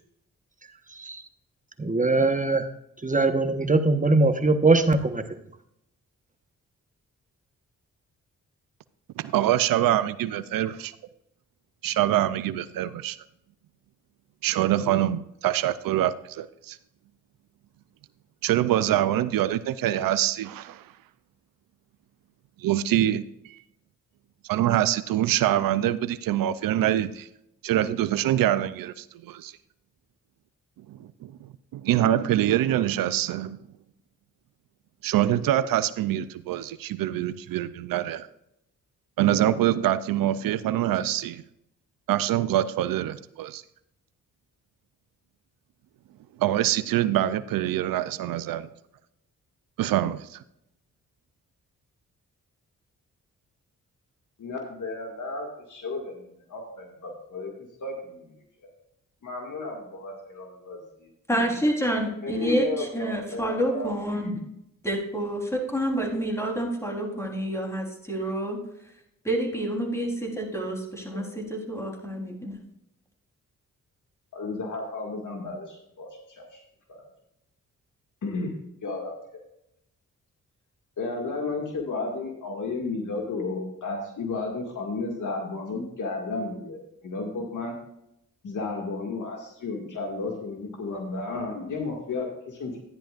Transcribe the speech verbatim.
و تو ضربان و میداد دنبال مافیا باش، من کمکت میکنم. آقا شب همگی بخیر باشه. شب همگی بخیر باشه. شعله خانم تشکر وقت میذارید. چرا با زربانو دیالوگ نکردی؟ هستی گفتی خانم هستی تو اون شرمنده بودی که مافیا رو ندیدی، چرا رفتی دوتاشون رو گردن گرفتی تو بازی؟ این همه پلیر اینجا نشسته، شما که فقط تصمیم میگیری تو بازی کی بره بیرون کی بره بیرون نره. به نظرم خودت قطعی مافیای خانم هستی، نقشت هم گادفادره تو بازی. آقای سیتی رو بقیه پلیر رو اصلا نظر میکنن. بفرمایید. نه به نظرم اشتباه داریم. آفرین گادفادر که سایت میگیری. ممنونم بابت ایران بازی. فرشی جان یک فالو کن دکو، فکر کنم باید میلادم فالو کنی یا هستی رو، بری بیرون و بیای سیت درست بشه. من سیت تو آخر میبینم. روز حرفا بزنم بعدش باشه چشم یادم به نظر من که باید این آقای میلاد رو قطعی باید این خانم زربانو گردن میگیره. میلاد گفت من زربانو هستی و کلات رو میکنم به هم، یه مافیا توشون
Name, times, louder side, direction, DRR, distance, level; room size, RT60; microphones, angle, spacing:
voice 1, 1.8-2.7 3.0-5.2, right 3 dB, 25° right, 8 dB, 1.2 m, -21 dB
voice 2, 9.2-10.7 11.8-13.2 14.4-16.8 18.4-20.8 22.6-23.2 23.5-23.6 24.5-27.3 27.6-29.5 30.9-33.6 35.0-38.3 39.2-41.4 42.1-43.6 46.4-48.7 49.8-50.4, right 12 dB, 85° right, 15 dB, 0.5 m, -25 dB
voice 3, 54.4-57.5 57.8-58.3 59.2-61.5 62.2-64.4 71.1-71.4 74.3-76.6 76.9-77.0 78.2-78.5 78.8-79.1 81.0-87.7 88.4-92.7, left 3 dB, 65° left, 0 dB, 2.1 m, -33 dB
voice 4, 61.3-64.4 64.8-68.6 69.2-72.6, right 1 dB, 10° left, 1 dB, 3.6 m, -28 dB
12.0 x 10.0 x 2.5 m, 0.79 s
supercardioid pair, 50°, 33 cm